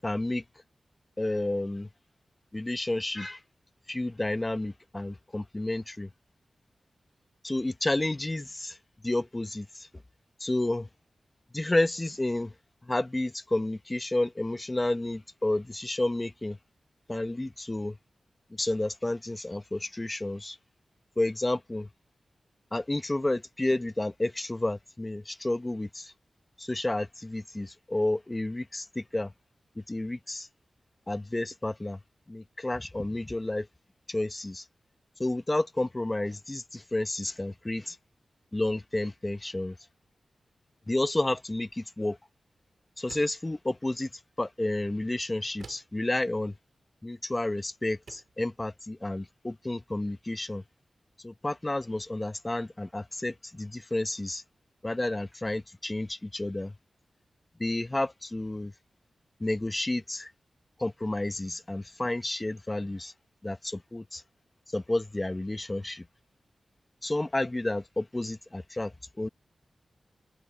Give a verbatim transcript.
can make um relationship feel dynamic and complementary. So it challenges the opposite. So differences in habits, communication, emotional needs or decision making can lead to misunderstandings and frustrations. For example, an introvert paired with an extrovert may struggle with social activities, or a risk taker with a risk adverse partner may clash on major life choices. So without compromise, these differences can create long term ten sions. They also have to make it work. Successful opposite pa- um relationships rely on mutual respect, empathy and open communication. So partners must understand and accept the differences rather than trying to change each other. They have to negotiate compromises and find shared values that support support their relationship. Some argue that opposites attract only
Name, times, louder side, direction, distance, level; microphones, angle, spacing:
voice 1, 0.0-0.4 1.2-1.9 2.5-3.4 3.9-6.1 7.4-8.8 9.0-9.9 10.4-10.9 11.5-12.5 12.8-16.6 17.1-18.0 18.6-20.6 21.2-21.9 22.7-26.1 26.6-29.3 29.8-30.5 31.1-32.0 32.3-33.7 34.1-34.6 35.2-38.0 38.5-39.8 40.9-42.2 43.0-44.1 44.4-46.5 47.0-50.6 51.2-54.4 54.8-56.7 57.6-58.7 59.4-60.3 60.8-63.1 63.4-64.2 64.7-66.0 67.0-69.3, left 1 dB, 20° left, 1.0 m, -31 dB
sound 1, 43.1-43.5 45.6-46.0 47.4-47.5 48.1-48.4, right 5 dB, 70° right, 4.8 m, -50 dB
wide cardioid pair, 90°, 0 cm